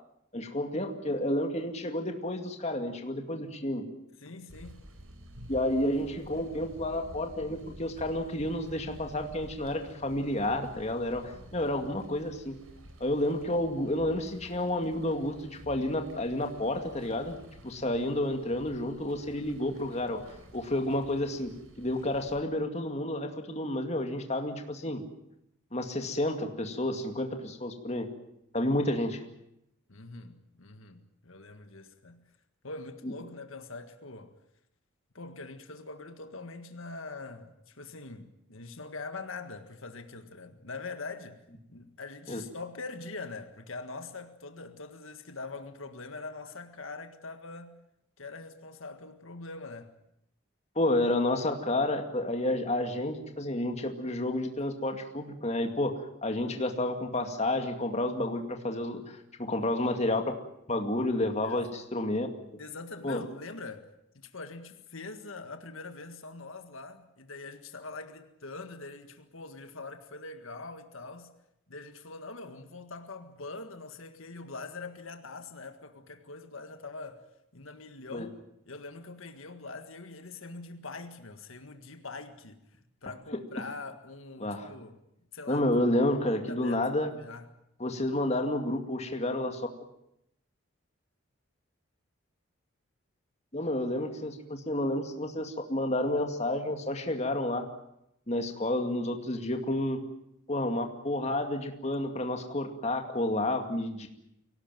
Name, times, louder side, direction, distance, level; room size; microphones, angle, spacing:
voice 1, 0.3-3.8 5.5-12.5 13.0-20.2 20.5-25.0 25.7-28.1 28.5-29.2 33.0-33.1 42.3-42.4 50.8-60.2 60.7-62.3 63.0-63.2 78.1-78.3 84.4-84.7 85.5-87.1 87.8-89.6 93.5-97.7 98.3-100.0 100.5-104.1, left 1 dB, 30° left, 2.3 m, -30 dB
voice 2, 4.2-4.8 29.9-32.2 32.6-34.3 35.1-41.4 41.7-47.8 48.2-49.9 59.6-59.9 61.4-61.6 62.6-63.9 64.1-71.3 71.7-77.2 77.5-78.3 78.7-85.0 85.3-85.6 86.3-86.8 87.2-87.5, left 3 dB, 75° left, 1.8 m, -43 dB
sound 1, 4.5-22.4, right 1 dB, 85° right, 4.4 m, -51 dB
24.0 x 18.0 x 9.2 m
head